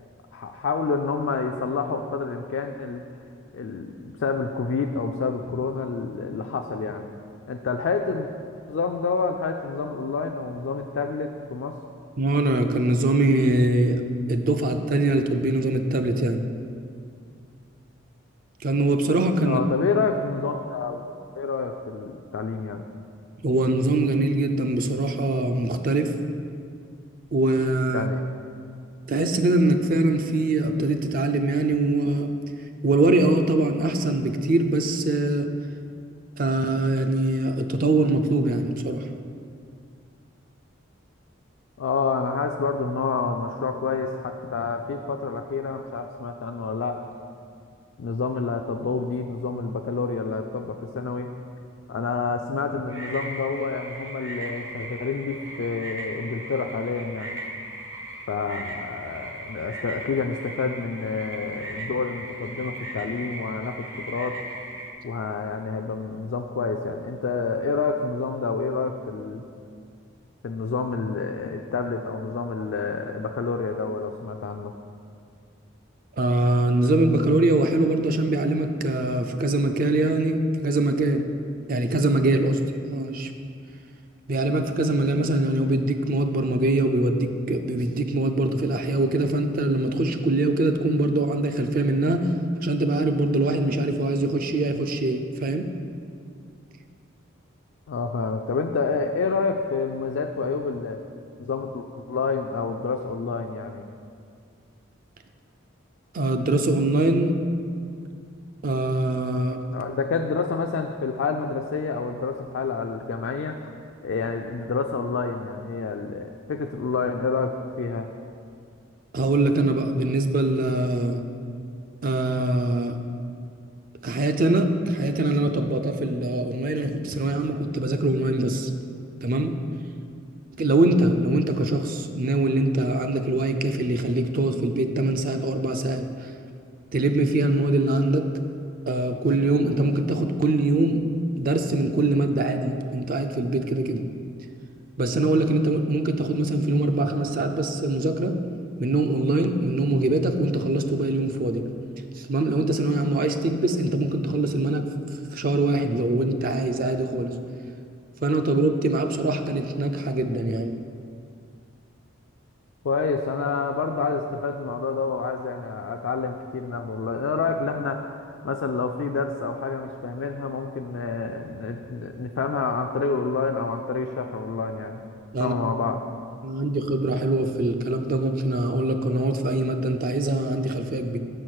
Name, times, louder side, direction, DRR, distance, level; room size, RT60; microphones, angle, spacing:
voice 1, 0.3-3.0 3.5-7.1 7.5-8.3 8.7-11.8 19.4-22.8 27.9-28.2 41.8-47.1 48.0-51.3 51.9-57.4 58.3-64.4 65.0-69.4 70.4-74.7 97.9-101.0 101.4-103.8 109.7-113.6 114.0-118.1 162.8-175.0 175.4-176.0, left 4 dB, 70° left, 4 dB, 0.3 m, -28 dB
voice 2, 12.2-14.0 14.3-16.4 18.6-19.6 23.4-26.1 27.3-28.1 29.1-32.3 32.8-35.5 36.4-39.1 76.2-81.3 81.7-83.3 84.3-92.3 92.6-95.7 106.1-107.3 108.6-109.6 119.1-121.2 122.0-123.0 124.0-128.7 129.2-129.5 130.6-136.3 136.9-138.3 138.9-141.1 141.4-144.0 145.0-148.4 148.8-151.6 152.2-154.9 155.3-157.4 158.2-160.7 175.3-175.5 176.4-181.2, right 2 dB, 45° right, 7 dB, 0.4 m, -23 dB
sound 1, 52.9-64.9, right 1 dB, 65° right, 1.2 m, -37 dB
6.5 x 4.4 x 6.4 m, 2.3 s
head